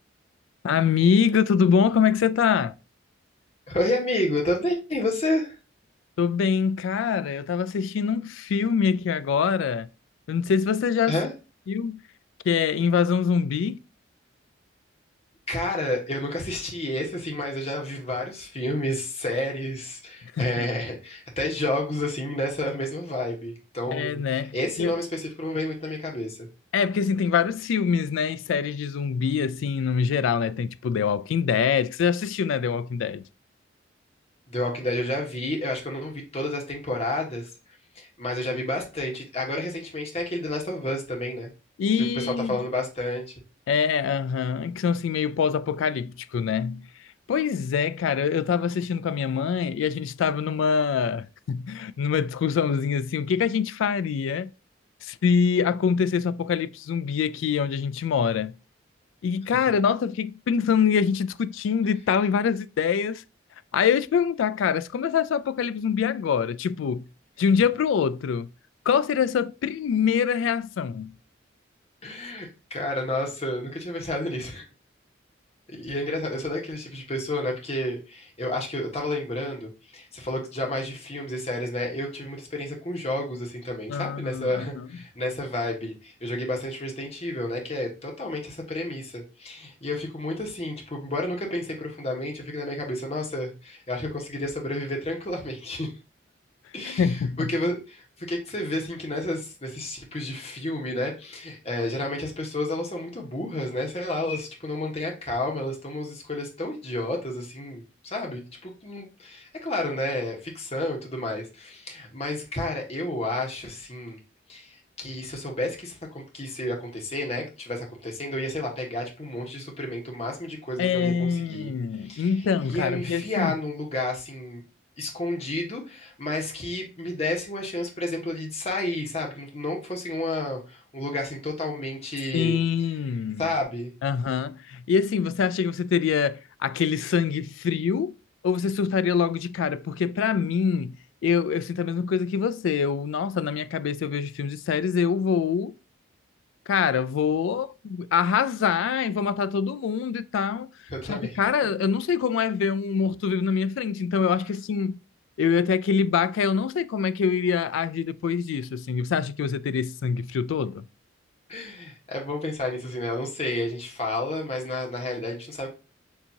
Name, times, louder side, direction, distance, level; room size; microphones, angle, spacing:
voice 1, 0.6-2.7 6.2-9.9 10.3-11.2 11.7-12.0 12.4-13.8 20.3-20.7 23.9-25.0 26.7-33.2 41.8-42.6 43.7-46.9 47.3-54.5 55.0-58.5 59.2-63.2 63.7-67.0 67.4-68.5 68.9-71.1 83.9-84.9 96.8-97.5 120.8-123.5 132.3-133.5 134.0-138.1 138.4-141.0 141.2-145.7 146.7-150.7 151.1-155.0 155.4-160.8, left 6 dB, 85° left, 0.3 m, -24 dB
voice 2, 3.7-5.5 11.0-11.3 15.5-26.5 34.5-37.5 37.9-41.5 42.1-43.3 72.0-74.6 75.7-95.9 96.7-114.2 114.5-121.7 122.0-122.3 122.7-124.6 125.0-132.6 133.4-133.9 150.9-151.4 161.5-165.7, left 1 dB, 30° left, 1.2 m, -30 dB
7.0 x 2.7 x 2.8 m
head